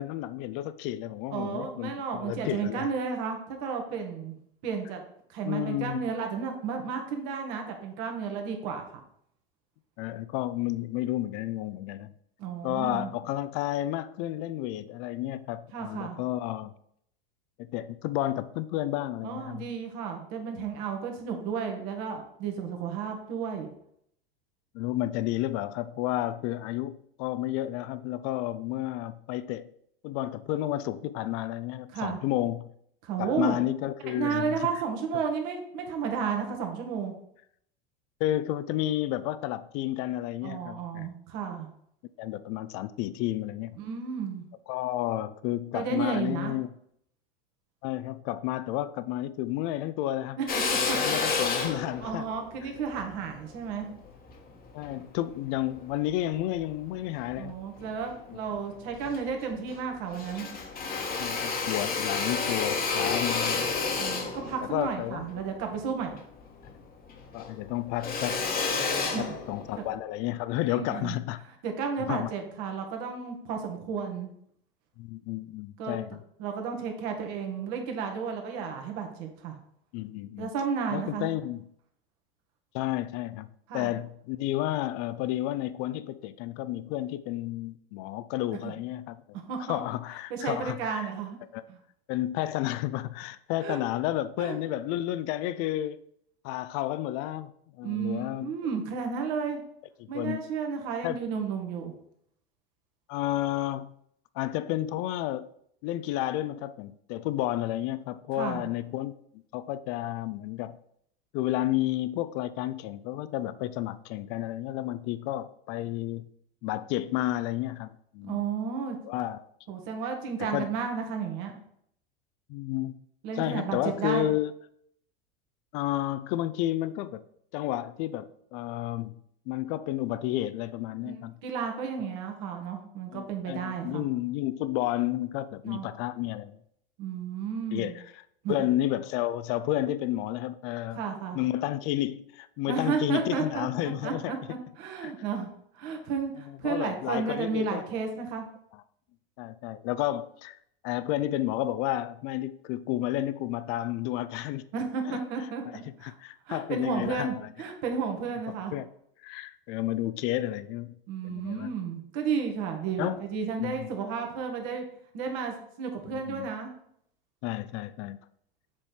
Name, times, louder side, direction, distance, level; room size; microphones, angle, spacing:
voice 1, 0.0-2.9 5.4-6.0 10.0-12.1 12.6-16.7 17.6-19.7 24.7-29.7 30.0-32.7 33.2-34.6 38.2-41.1 42.2-43.8 44.7-46.7 47.8-50.4 50.9-52.3 54.7-57.6 58.3-58.4 61.2-63.7 64.7-65.3 67.3-68.8 69.2-71.4 72.1-72.3 75.0-76.2 79.9-80.5 80.9-81.6 82.7-91.1 91.5-91.6 92.1-96.0 96.4-97.5 97.8-98.5 100.0-100.4 101.0-101.2 103.1-103.9 104.3-105.5 105.8-109.2 109.5-110.8 111.3-116.3 116.6-118.5 119.0-119.5 120.4-120.7 122.5-123.0 123.3-124.6 125.7-127.2 127.5-129.2 129.5-131.4 133.1-136.6 137.7-141.0 141.3-144.4 145.0-145.1 146.5-147.8 149.4-150.6 150.8-154.7 155.0-155.2 155.7-157.5 158.5-158.9 159.2-161.0 161.2-161.7 163.0-163.2 163.6-163.9 166.1-166.5 167.4-168.2, left 14 dB, 55° left, 0.5 m, -31 dB
voice 2, 1.3-4.4 4.6-5.0 5.3-8.8 12.4-13.1 15.7-16.2 19.2-23.7 31.9-32.2 33.0-33.6 34.1-37.1 40.4-41.7 43.8-44.4 45.7-46.5 50.4-50.5 50.9-51.2 52.0-53.9 57.4-60.5 64.0-66.1 69.1-69.2 69.8-69.9 70.7-71.1 71.6-74.3 75.8-76.0 76.4-79.5 80.4-81.3 83.7-83.9 88.6-88.7 89.5-89.8 90.3-91.4 91.7-91.8 93.6-93.8 94.4-94.6 97.8-99.6 100.1-101.9 108.3-108.6 118.2-119.0 119.7-121.6 123.2-124.3 131.0-131.1 131.4-134.0 135.6-135.9 137.0-138.0 138.4-138.5 141.0-141.4 142.7-145.5 145.7-148.5 154.7-156.1 156.4-158.7 161.1-164.8 165.1-166.7, right 6 dB, 60° right, 1.6 m, -32 dB
Drill, 50.5-55.0 55.6-56.7 57.2-58.1 58.5-58.6 58.9-59.9 60.1-66.8 67.1-70.0, left 4 dB, 30° left, 1.2 m, -31 dB
7.2 x 3.4 x 4.4 m
hypercardioid pair, 100°, 29 cm